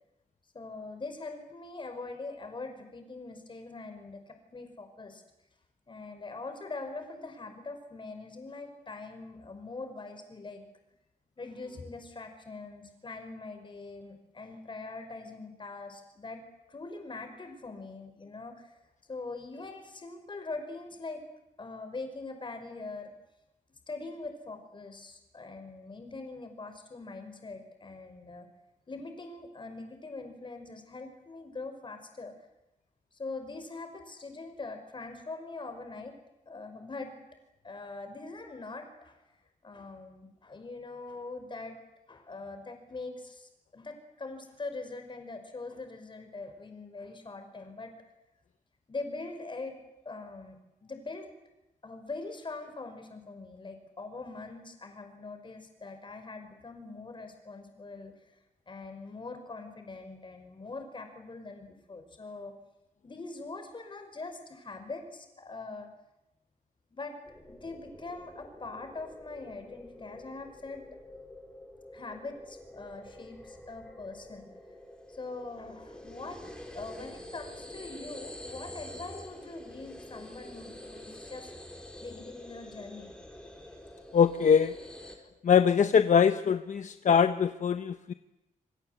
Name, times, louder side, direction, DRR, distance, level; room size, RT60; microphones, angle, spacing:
voice 1, 0.5-5.2 5.9-10.7 11.4-16.4 16.7-18.8 19.1-21.2 21.6-23.1 23.9-28.5 28.9-32.3 33.1-36.2 36.5-37.1 37.6-39.2 39.6-41.8 42.1-47.9 48.9-49.8 50.0-51.3 51.8-58.3 58.7-62.5 63.0-65.9 66.9-67.2 67.5-70.9 71.9-74.5 75.1-76.4 76.7-81.5 82.0-83.2, left 3 dB, 35° left, 6 dB, 5.5 m, -42 dB
sound 1, 67.3-85.2, left 1 dB, 5° left, 5.0 m, -47 dB
voice 2, 84.1-84.8 85.4-88.1, left 7 dB, 60° left, 10 dB, 1.0 m, -23 dB
27.5 x 24.5 x 8.2 m, 0.94 s
wide cardioid pair, 140°, 14 cm